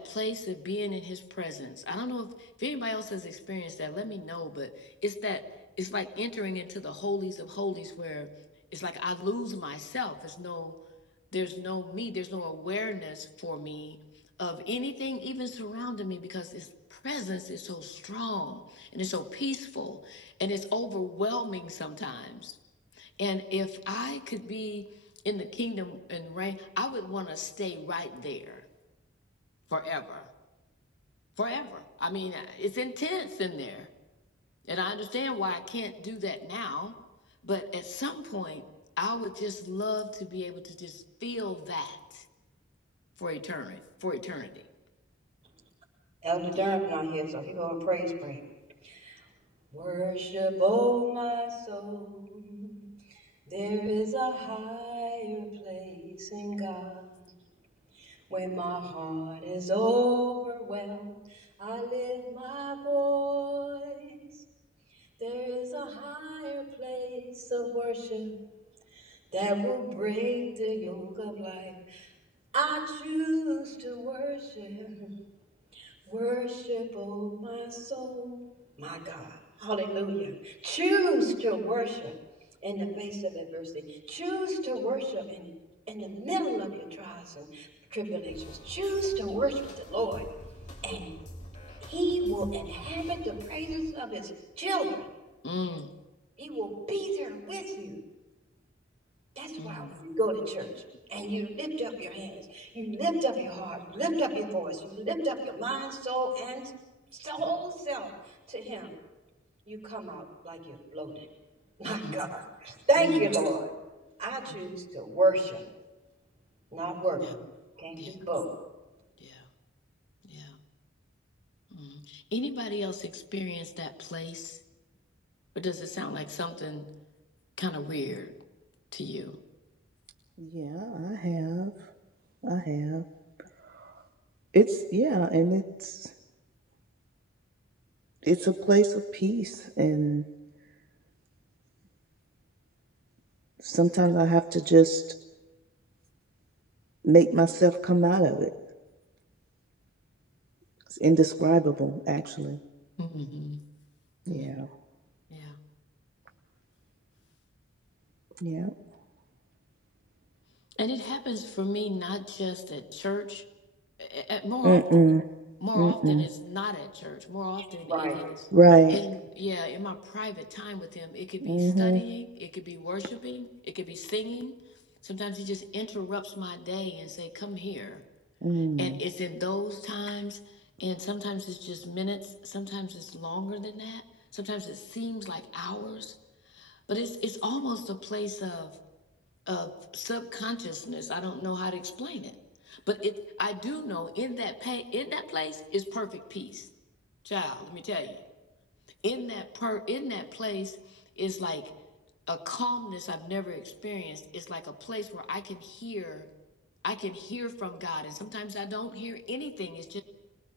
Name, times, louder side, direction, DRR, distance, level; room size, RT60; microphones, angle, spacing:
voice 1, 0.0-5.4 5.8-8.3 8.7-10.7 11.3-14.0 14.4-22.6 22.9-24.9 25.2-28.7 29.7-30.3 31.4-33.9 34.7-37.0 37.4-38.6 39.0-42.3 43.2-44.6 46.6-46.7 95.4-95.9 99.6-100.0 111.8-112.2 113.0-113.3 114.5-114.6 117.2-117.5 118.0-118.2 119.2-119.4 120.2-120.6 121.7-124.6 125.6-126.9 127.6-128.3 128.9-129.4 153.0-153.6 154.3-154.5 155.3-155.6 160.8-163.4 164.0-165.1 165.6-168.4 168.9-174.6 175.0-178.0 178.5-184.0 184.3-186.2 186.5-188.8 189.5-192.4 192.6-196.7 197.2-198.2 199.0-201.7 202.3-206.3 206.8-210.0, left 2 dB, 65° left, 8 dB, 1.7 m, -34 dB
voice 2, 46.2-48.4 48.8-49.2 49.7-52.8 53.1-57.3 58.0-64.3 65.2-68.4 68.9-72.1 72.5-75.1 75.7-78.4 78.8-82.1 82.6-85.5 85.9-90.2 90.8-91.1 91.8-94.3 94.6-95.0 96.4-98.0 99.4-100.8 101.1-106.7 107.1-108.9 109.7-111.3 111.8-113.7 114.2-115.6 116.7-117.2 117.8-118.5 167.8-168.2, right 1 dB, 30° right, 0 dB, 7.8 m, -32 dB
sound 1, 88.2-93.9, equal, 40° left, 3.7 m, -46 dB
voice 3, 130.4-131.7 132.4-133.0 133.7-133.9 134.5-136.1 138.2-140.2 143.6-145.0 147.0-148.5 150.9-152.6 154.3-154.7 158.4-158.7 164.6-165.2 165.7-166.3 168.5-169.0 171.4-172.0 178.4-179.0, right 2 dB, 50° right, 7 dB, 0.9 m, -23 dB
27.0 x 20.5 x 7.4 m, 1.1 s
head